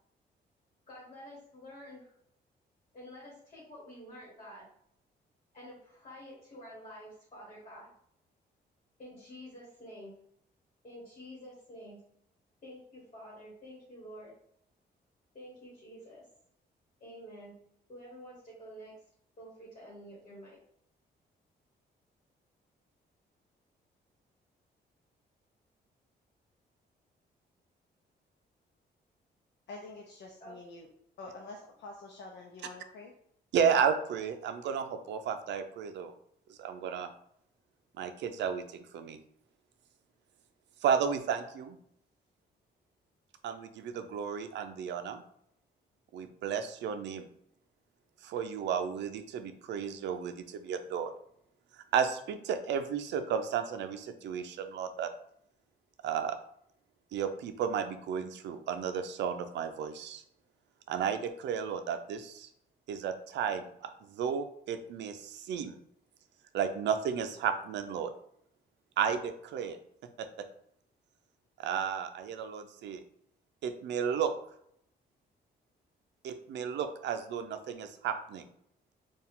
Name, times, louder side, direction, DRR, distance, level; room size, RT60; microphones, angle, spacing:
voice 1, 0.9-2.1 2.9-4.6 5.5-7.9 9.0-10.1 10.8-12.0 12.6-14.3 15.3-16.3 17.0-17.6 17.9-18.9 19.4-20.6 30.4-30.6, equal, 40° left, -5 dB, 1.5 m, -49 dB
voice 2, 29.7-30.9 31.2-33.1, left 3 dB, 70° left, 0 dB, 0.6 m, -47 dB
voice 3, 33.5-36.1 36.5-37.1 38.0-39.2 40.8-41.8 43.4-45.2 46.1-47.3 48.2-51.1 51.7-55.1 56.0-56.3 57.1-60.2 60.9-62.5 62.9-65.8 66.5-68.1 69.0-69.8 70.2-70.5 71.6-73.0 73.6-74.3 76.2-78.4, right 7 dB, 85° right, 8 dB, 0.5 m, -33 dB
4.5 x 2.4 x 3.6 m, 0.70 s
cardioid pair, 130°, 18 cm